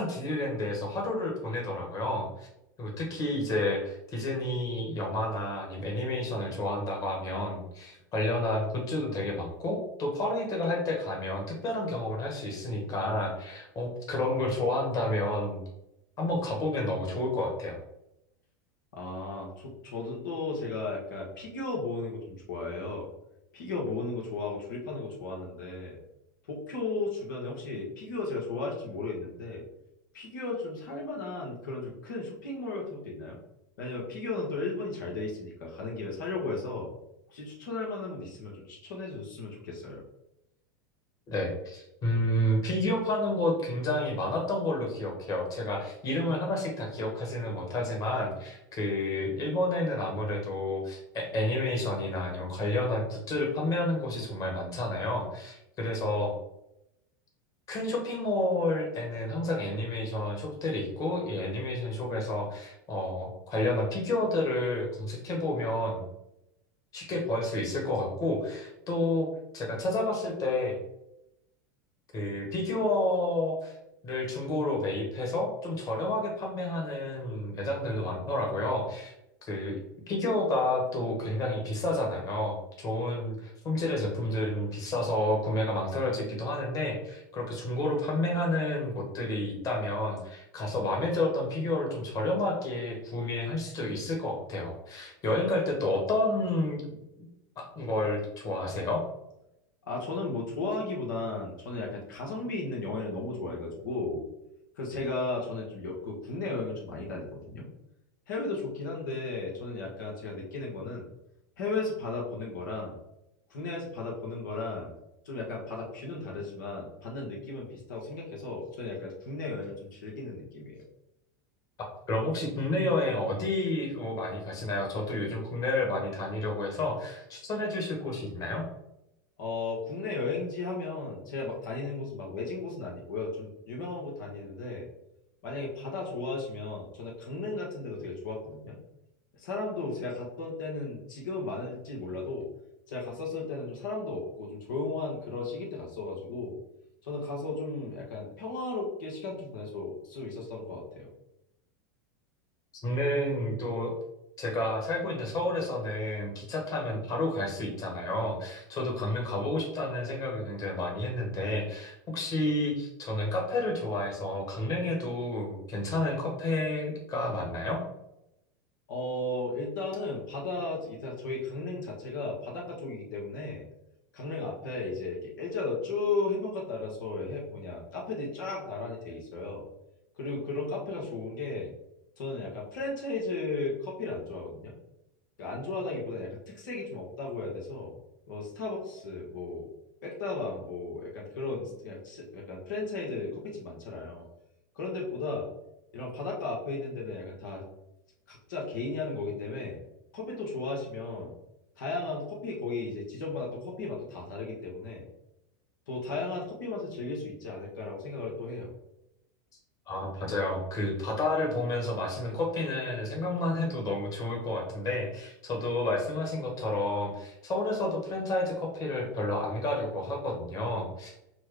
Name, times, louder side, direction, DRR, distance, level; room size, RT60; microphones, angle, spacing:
voice 1, 0.0-2.5 2.8-15.6 16.2-17.8 41.3-56.3 57.7-66.0 66.9-69.3 69.5-70.8 72.1-73.7 74.0-79.1 79.5-79.8 80.1-97.3 97.6-99.0 122.1-128.7 152.8-153.9 154.4-167.8 209.9-221.1, left 2 dB, 35° left, 0 dB, 1.4 m, -30 dB
voice 2, 18.9-23.1 23.5-26.0 26.5-29.6 30.1-33.4 33.8-36.9 37.3-40.0 99.9-104.2 104.7-107.7 108.3-111.0 111.6-113.0 113.5-114.9 115.2-120.8 129.4-134.8 135.4-138.8 139.3-142.5 142.9-146.5 147.0-151.1 168.9-173.6 174.1-179.6 180.2-181.7 182.2-184.8 185.4-187.9 188.3-189.7 190.0-194.2 194.7-195.5 195.9-197.6 198.3-199.8 200.1-201.3 201.8-205.0 205.9-208.7, left 3 dB, 80° left, -2 dB, 1.3 m, -35 dB
4.4 x 2.2 x 4.7 m, 0.85 s
hypercardioid pair, 105°, 10 cm